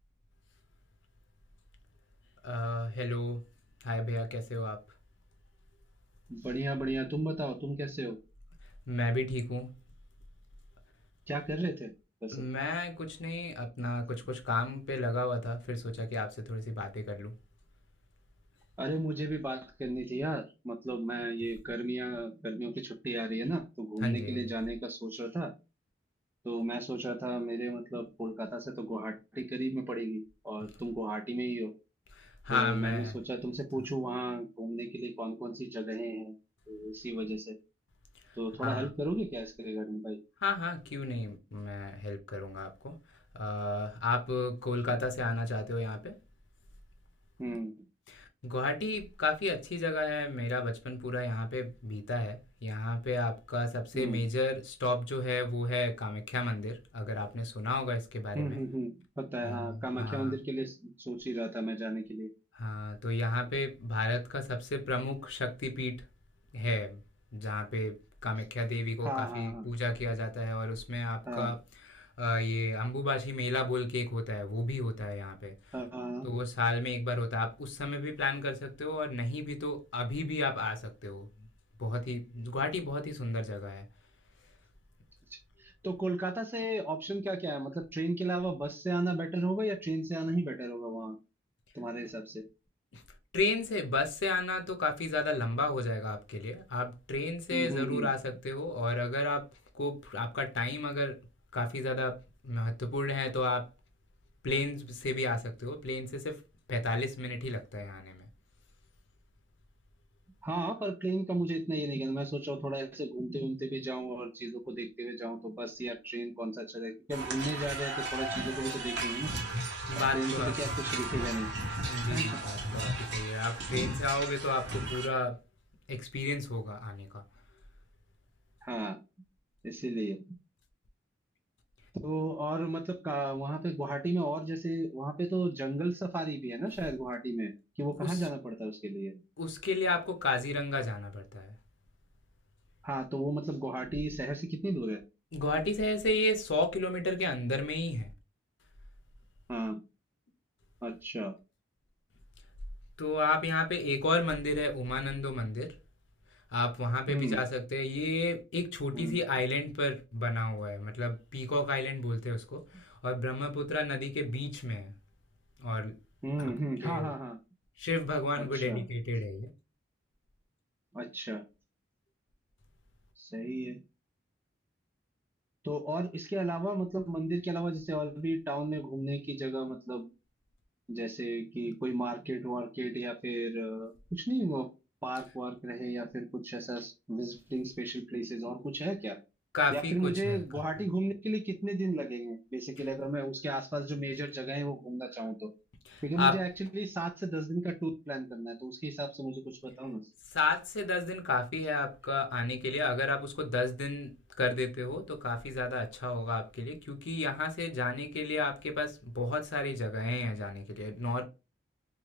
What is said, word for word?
Hello. हाय भैया, कैसे हो आप? बढ़िया बढ़िया। तुम बताओ, तुम कैसे हो? मैं भी ठीक हूँ। क्या कर रहे थे वैसे? मैं कुछ नहीं, अपना कुछ कुछ काम पे लगा हुआ था, फिर सोचा कि आपसे थोड़ी सी बातें कर लूँ। अरे मुझे भी बात करनी थी यार। मतलब मैं ये गर्मियाँ गर्मियों की छुट्टी आ रही है ना, तो हाँ घूमने जी, के हाँ लिए जी। जाने का सोच रहा था। तो मैं सोच रहा था, मेरे मतलब कोलकाता से तो गुवाहाटी करीब में पड़ेगी, और तुम गुवाहाटी में ही हो। हाँ, तो मैंने मैं सोचा तुमसे पूछूं वहाँ घूमने के लिए कौन कौन सी जगहें हैं, तो इसी वजह से। तो थोड़ा हाँ, हेल्प करोगे क्या इसके रिगार्डिंग भाई? हाँ, हाँ, क्यों नहीं। मैं हेल्प करूँगा आपको। अ, आप कोलकाता से आना चाहते हो यहाँ पे? हम्म। गुवाहाटी काफ़ी अच्छी जगह है, मेरा बचपन पूरा यहाँ पे बीता है। यहाँ पे आपका सबसे हम्म मेजर स्टॉप जो है वो है कामाख्या मंदिर, अगर आपने सुना होगा इसके बारे हम्म में। हम्म हम्म, पता है, हाँ, हाँ, कामाख्या मंदिर हाँ। के लिए सोच ही रहा था मैं जाने के लिए। हाँ, तो यहाँ पे भारत का सबसे प्रमुख शक्तिपीठ है, जहाँ पे कामाख्या देवी को हाँ हाँ काफ़ी हाँ पूजा किया जाता है, और उसमें आपका हाँ अ, ये अम्बुबाची मेला बोल के एक होता है, वो भी होता है यहाँ पे। हाँ तो हाँ। वो साल में एक बार होता है, आप उस समय भी प्लान कर सकते हो, और नहीं भी तो अभी भी आप आ सकते हो। बहुत ही गुवाहाटी बहुत ही सुंदर जगह है। तो कोलकाता से ऑप्शन क्या क्या है? मतलब ट्रेन के अलावा बस से आना बेटर होगा या ट्रेन से आना ही बेटर होगा वहाँ, तुम्हारे हिसाब से? ट्रेन से, बस से आना तो काफ़ी ज़्यादा लंबा हो जाएगा आपके लिए, आप ट्रेन से हम्म हम्म ज़रूर हम्म आ सकते हो। और अगर आपको आपका टाइम अगर काफ़ी ज़्यादा महत्वपूर्ण है तो आप प्लेन से भी आ सकते हो। प्लेन से सिर्फ पैंतालीस मिनट ही लगता है आने में। हाँ, पर प्लेन का मुझे इतना ये नहीं करना। मैं सोच रहा हूँ थोड़ा ऐसे घूमते घूमते भी जाऊँ और चीजों को देखते हुए जाऊँ, तो बस या ट्रेन कौन सा अच्छा रहेगा? क्योंकि अब घूमने जा रहे हैं तो थोड़ा चीजों को भी तो देखेंगे ना। अब बात ट्रेन तो से तो आप, क्या कुछ दिखेगा नहीं। जी जी, बात तो आपकी सही है। आप ट्रेन से आओगे तो आपको पूरा एक्सपीरियंस होगा आने का। हाँ, इसीलिए। तो और मतलब का वहां पे गुवाहाटी में, और जैसे वहां पे तो जंगल सफारी भी है ना शायद गुवाहाटी में, कि वो कहाँ उस जाना पड़ता है उसके लिए? उसके लिए आपको काजीरंगा जाना पड़ता है। हाँ, तो वो मतलब गुवाहाटी शहर से कितनी दूर है? गुवाहाटी से ऐसे ये सौ किलोमीटर के अंदर में ही है। हाँ। अच्छा। तो आप यहाँ पे एक और मंदिर है, उमानंदो मंदिर, आप वहाँ पे भी हम्म जा सकते हैं। ये एक छोटी सी हम्म आइलैंड पर बना हुआ है, मतलब पीकॉक आइलैंड बोलते हैं उसको, और ब्रह्मपुत्रा नदी के बीच में है। और हम्म हम्म, हाँ ये हाँ हाँ। शिव भगवान को अच्छा डेडिकेटेड है ये। अच्छा। सही है। तो और इसके अलावा मतलब मंदिर के अलावा जैसे और भी टाउन में घूमने की जगह, मतलब जैसे कि कोई मार्केट वार्केट या फिर अ, कुछ नहीं, वो पार्क वार्क रहे या फिर कुछ ऐसा विजिटिंग स्पेशल प्लेसेस और कुछ है क्या? या काफ़ी फिर कुछ मुझे है, काफ़ी। गुवाहाटी घूमने के लिए कितने दिन लगेंगे बेसिकली, अगर मैं उसके आसपास जो मेजर जगह है वो घूमना चाहूँ तो? क्योंकि मुझे आप एक्चुअली सात से दस दिन का टूर प्लान करना है, तो उसके हिसाब से मुझे कुछ बताओ ना। सात से दस दिन काफ़ी है आपका आने के लिए। अगर आप उसको दस दिन कर देते हो तो काफ़ी ज़्यादा अच्छा होगा आपके लिए, क्योंकि यहाँ से जाने के लिए आपके पास बहुत सारी जगहें हैं जाने के लिए। नॉर्थ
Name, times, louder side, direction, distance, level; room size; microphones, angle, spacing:
voice 1, 2.4-3.4 3.8-4.8 8.9-9.7 12.3-17.3 24.0-24.5 32.2-33.2 38.6-38.9 40.4-43.0 43.3-46.2 48.1-58.6 59.4-60.3 62.5-65.9 66.5-67.0 67.3-67.9 68.2-71.6 71.8-75.5 76.2-81.3 81.8-83.8 92.9-93.0 93.3-99.4 99.7-101.2 101.5-102.2 102.4-103.7 104.4-106.4 106.7-108.3 119.9-120.5 120.9-121.0 121.9-125.4 125.9-127.2 138.0-138.2 139.4-141.5 145.3-148.1 153.0-155.7 156.5-164.9 165.6-165.9 166.8-167.1 167.8-169.5 189.5-190.4 195.9-196.4 200.3-204.1 204.4-211.2, left 2 dB, 90° left, 0.6 m, -32 dB
voice 2, 6.3-8.2 11.3-11.9 12.2-12.4 18.8-25.5 26.4-31.7 32.5-36.4 36.7-37.6 38.4-40.2 44.9-45.0 47.4-47.7 53.9-54.2 58.3-62.3 69.0-69.7 71.3-71.5 75.7-76.3 85.3-85.4 85.6-91.2 91.7-92.4 97.5-98.1 110.4-119.4 120.1-121.5 122.1-122.4 128.6-129.0 129.6-130.4 132.0-139.2 142.8-145.0 149.5-149.9 150.8-151.4 157.1-157.4 158.9-159.2 166.2-167.4 168.4-168.9 170.9-171.5 173.2-173.8 175.6-180.1 180.9-184.7 185.0-189.2 189.7-195.5 196.0-200.1, right 1 dB, 10° right, 0.4 m, -35 dB
sound 1, 117.1-125.1, right 2 dB, 70° right, 0.8 m, -35 dB
3.1 x 2.4 x 2.9 m
head